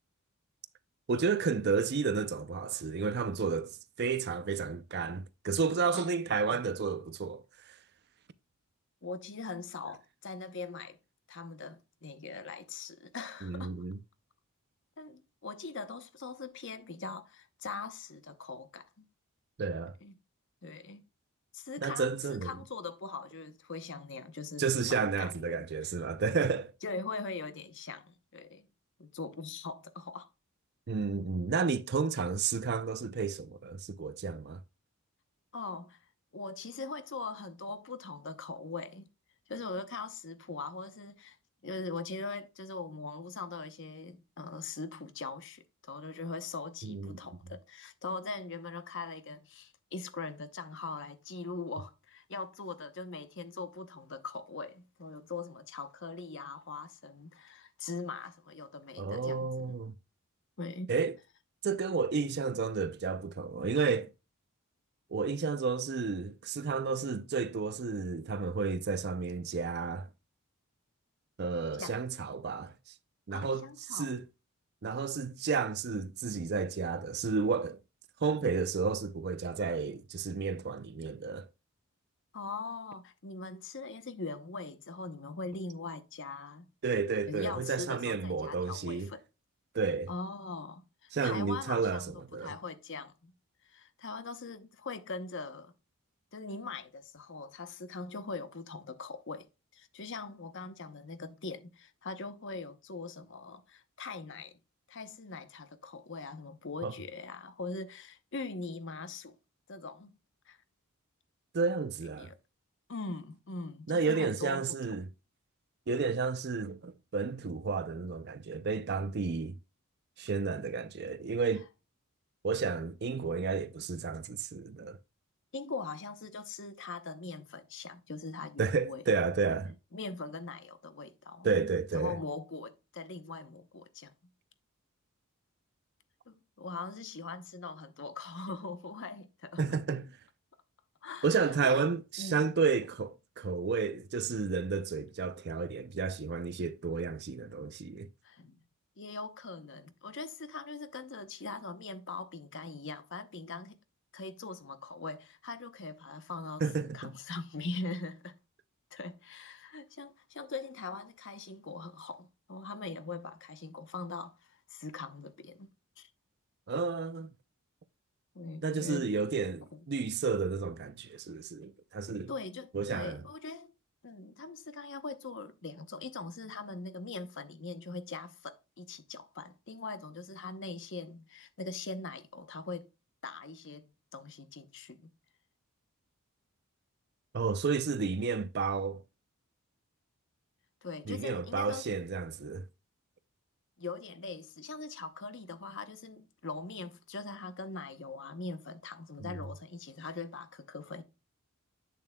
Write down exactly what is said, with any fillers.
我觉得肯德基的那种不好吃，因为他们做的非常非常干。可是我不知道，说不定台湾的做的不错。我其实很少在那边买他们的那个来吃，嗯嗯嗯，但我记得都是都是偏比较扎实的口感。对啊。对对，司那康司真正的康做的不好，就是会像那样，就是就是像那样子蛮干，的感觉是吗？对。就会会有点像，对，做不好的话。嗯嗯，那你通常司康都是配什么的？是果酱吗？哦，我其实会做很多不同的口味，就是我就看到食谱啊，或者是就是我其实会就是我们网络上都有一些呃食谱教学，然后就就会收集不同的，嗯然后我在原本就开了一个 Instagram 的账号来记录我要做的，就是每天做不同的口味，我有做什么巧克力啊、花生、芝麻什么有的没的这样子，哦，对。诶，这跟我印象中的比较不同哦，因为我印象中是司康都是最多是他们会在上面加呃香酱草吧，然哦，后香草。是然后是酱是自己在加的，是外烘焙的时候是不会加在就是面团里面的。哦，你们吃的也是原味之后，你们会另外加，对对对，就是要会在上吃的时候面抹再加调味东西。粉。对，哦，台像 湾好 Nutella 什像都不太么的。会这样，台湾都是会跟着，就是你买的时候，它司康就会有不同的口味。就像我刚刚讲的那个店，它就会有做什么泰奶、泰式奶茶的口味啊，什么伯哦，爵啊，或者是芋泥麻薯这种。这样子啊。也嗯嗯，那有就是很多点像不同。是，有点像是本土化的那种感觉，被当地渲染的感觉。因为我想英国应该也不是这样子吃的。英国好像是就吃它的面粉香，就是它原对对味，啊，对啊，就是面粉跟奶油的味道，对对然后对。抹果再另外抹果酱。我好像是喜欢吃那种很多口味的，我想台湾相嗯，对口口味，就是人的嘴比较挑一点，比较喜欢一些多样性的东西。也有可能。我觉得司康就是跟着其他什么面包、饼干一样，反正饼干可以可以做什么口味，它就可以把它放到司康上面。对，像像最近台湾的开心果很红，然后他们也会把开心果放到司康这边。嗯，嗯，那就是觉得有点酷。绿色的那种感觉，是不是？它是，对，就我想。对，我觉得，嗯，他们司康应该会做两种，一种是他们那个面粉里面就会加粉一起搅拌，另外一种就是它内馅那个鲜奶油，它会打一些东西进去。哦，所以是里面包，对，就里面有是应该说包馅这样子。有点类似，像是巧克力的话，它就是揉面，就是它跟奶油啊、面粉、糖什么再揉嗯，成一起，它就会把可可粉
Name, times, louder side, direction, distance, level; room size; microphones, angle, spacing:
voice 1, 1.1-7.4 7.7-7.8 13.4-14.0 19.6-20.0 21.8-22.6 24.6-26.7 30.9-34.6 46.8-47.2 59.0-59.9 60.9-61.1 61.6-64.1 65.1-70.1 71.4-72.8 73.3-74.2 74.8-77.8 78.2-81.5 86.8-89.1 89.7-90.1 91.1-92.5 106.8-106.9 111.5-112.3 113.9-115.1 115.9-119.6 120.2-121.7 122.4-125.0 128.6-129.8 131.4-132.2 139.6-140.1 141.2-148.1 156.6-157.1 166.7-167.3 168.6-172.3 172.7-173.2 187.3-189.0 191.1-192.6 199.2-199.3, right 5 dB, 50° right, 0.5 m, -32 dB
voice 2, 9.0-11.0 11.3-13.7 15.0-19.0 20.0-20.2 20.6-21.1 21.5-25.6 26.8-28.7 29.0-30.3 35.5-36.0 36.3-39.1 39.5-41.4 41.6-59.7 60.6-60.9 71.8-72.0 73.3-74.1 82.3-86.7 87.3-89.2 90.1-92.1 92.4-93.3 93.6-95.7 96.3-104.6 104.9-109.4 109.7-110.1 110.5-110.6 112.2-112.4 112.9-115.0 125.5-129.1 129.9-131.5 131.9-134.1 136.3-139.8 141.0-141.8 142.2-142.5 148.2-148.6 149.0-153.8 154.1-158.4 158.9-166.1 168.3-169.1 169.7-169.8 172.3-173.7 174.0-182.9 183.2-185.1 190.8-191.9 193.8-201.0, left 4 dB, 55° left, 0.8 m, -41 dB
8.5 x 7.0 x 2.2 m
head